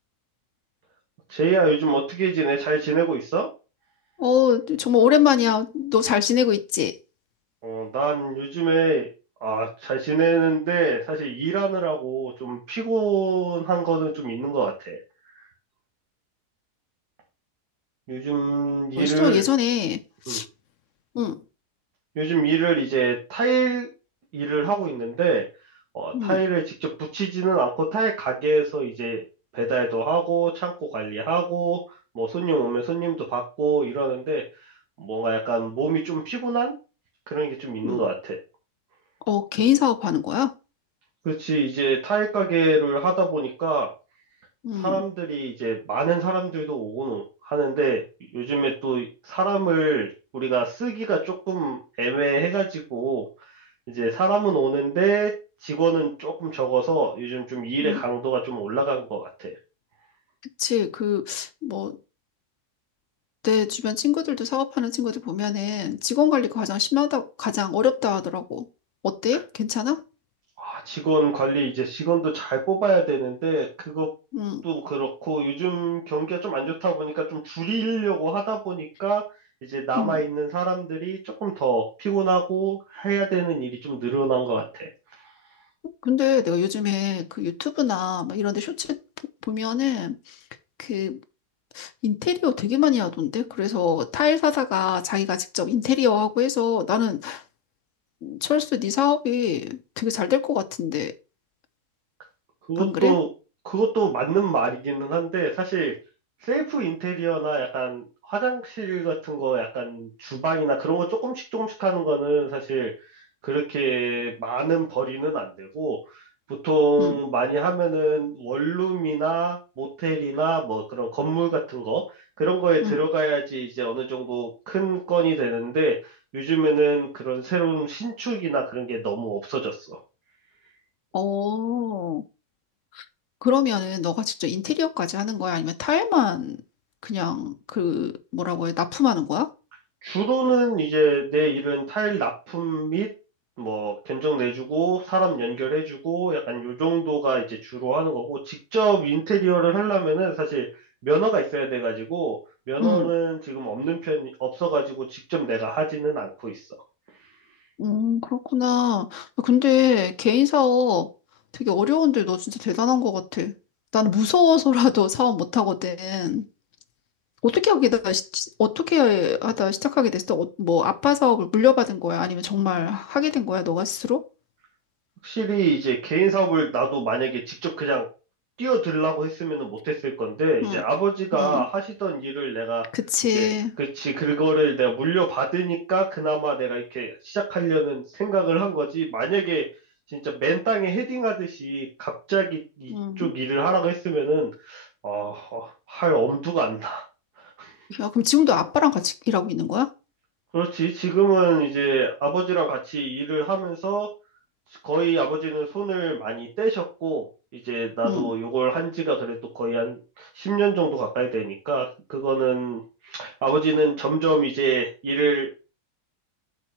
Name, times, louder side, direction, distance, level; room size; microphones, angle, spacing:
voice 1, 1.3-3.5 7.6-9.1 9.4-15.0 18.1-19.4 20.3-20.4 22.2-23.9 24.3-25.4 25.9-29.2 29.5-31.8 32.2-34.4 35.0-36.7 37.3-38.4 41.3-43.9 44.8-48.0 48.3-55.3 55.6-59.5 70.6-74.1 74.6-79.2 79.6-85.3 102.7-103.3 103.7-105.9 106.4-116.2 116.5-130.0 140.0-143.1 143.6-150.7 151.0-152.4 152.7-156.7 175.2-178.1 178.6-182.9 183.3-183.5 183.8-189.7 190.1-197.0 197.4-197.7 200.5-204.1 204.7-207.3 207.5-215.5, right 4 dB, 85° right, 1.9 m, -24 dB
voice 2, 4.2-7.0 19.0-20.0 20.3-20.4 21.1-21.4 26.1-26.4 37.8-38.0 39.3-40.5 44.6-45.0 57.8-58.0 60.6-62.0 63.4-68.6 69.0-70.0 74.3-74.6 79.9-80.2 86.0-89.0 89.5-90.2 90.8-91.2 91.7-97.4 98.2-101.1 102.8-103.1 117.0-117.2 122.8-123.0 131.1-132.2 132.9-133.0 133.4-136.6 137.0-139.5 152.8-153.1 157.8-161.1 161.6-163.5 163.9-166.4 167.4-174.2 180.6-180.8 181.3-181.6 182.9-183.7 192.9-193.3 197.9-199.9 208.0-208.3, left 9 dB, 65° left, 0.8 m, -23 dB
7.5 x 4.4 x 4.1 m
omnidirectional pair, 1.7 m